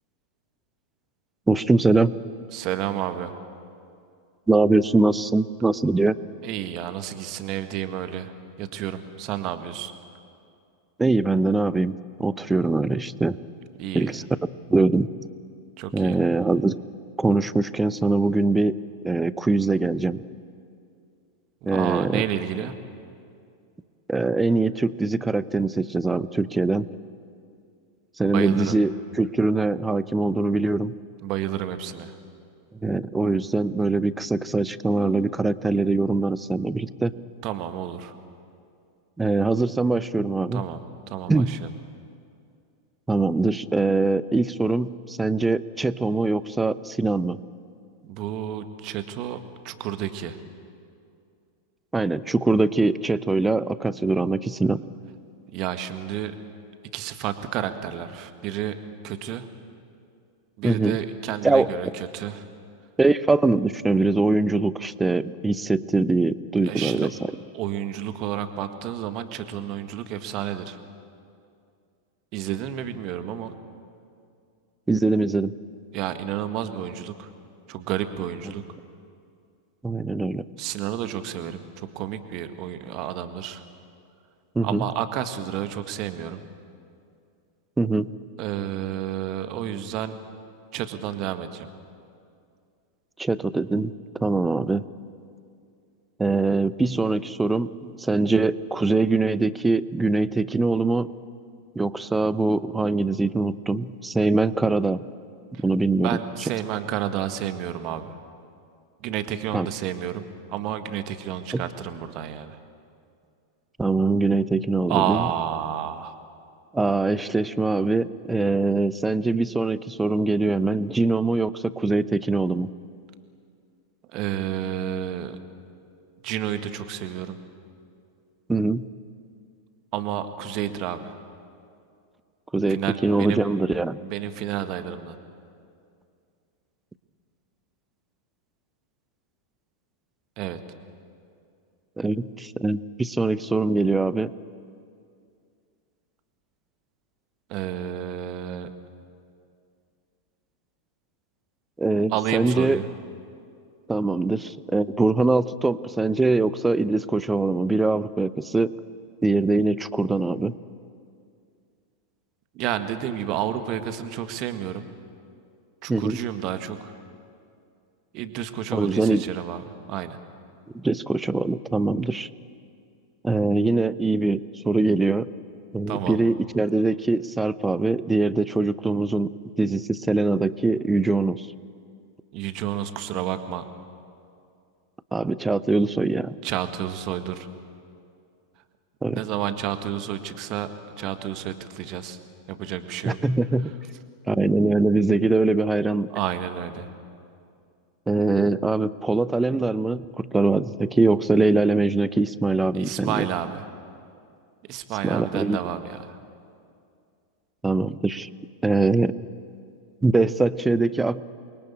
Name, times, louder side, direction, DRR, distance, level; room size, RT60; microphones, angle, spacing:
voice 1, 1.5-2.1 4.5-6.2 11.0-11.9 12.2-13.4 13.9-14.2 14.7-15.1 15.9-16.8 17.2-18.8 19.0-20.2 21.7-22.2 24.1-26.9 28.2-31.0 32.8-37.1 39.2-40.6 41.3-41.6 43.1-47.4 51.9-54.8 60.6-61.0 61.4-61.7 63.0-67.1 74.9-75.5 79.8-80.4 84.6-84.9 87.8-88.1 93.2-93.9 94.2-94.8 96.2-101.1 101.8-105.0 105.5-106.2 109.5-109.7 111.5-111.7 113.8-115.3 116.7-122.7 128.5-128.8 132.5-134.0 142.0-144.3 151.8-152.8 153.9-158.7 159.2-160.5 165.9-166.2 168.7-169.2 170.7-172.3 173.2-175.3 175.7-181.5 185.1-186.4 189.0-189.2 193.0-193.7 194.3-196.1 198.1-203.3 205.0-205.6 207.6-208.3 208.6-209.1 210.0-211.2, right 3 dB, 10° right, 17 dB, 0.7 m, -22 dB
voice 2, 2.5-3.3 6.4-8.3 8.6-9.9 13.8-14.1 15.8-16.2 21.6-22.7 28.3-28.7 31.2-32.1 37.4-38.1 40.5-40.8 41.1-41.7 48.1-49.4 49.6-50.4 55.5-56.3 56.9-58.8 59.0-59.4 60.6-62.4 66.6-67.1 67.5-70.8 72.3-73.6 75.9-77.3 77.7-78.6 80.6-83.6 84.6-86.4 88.4-90.2 90.7-91.7 106.0-108.1 109.0-110.3 110.5-112.6 114.9-116.2 124.1-125.4 126.2-127.4 129.9-131.1 132.7-133.6 134.0-135.2 140.4-140.6 147.5-148.7 152.1-152.9 162.6-164.9 165.8-166.9 168.1-170.2 175.9-176.2 182.3-183.6 186.4-187.5 189.1-190.7 191.0-192.2 192.5-193.2 196.1-196.9 202.8-203.6 204.7-206.2, right 11 dB, 40° right, 9 dB, 1.8 m, -30 dB
28.5 x 23.5 x 8.7 m, 2.3 s
figure-of-eight pair, 90°, 0 cm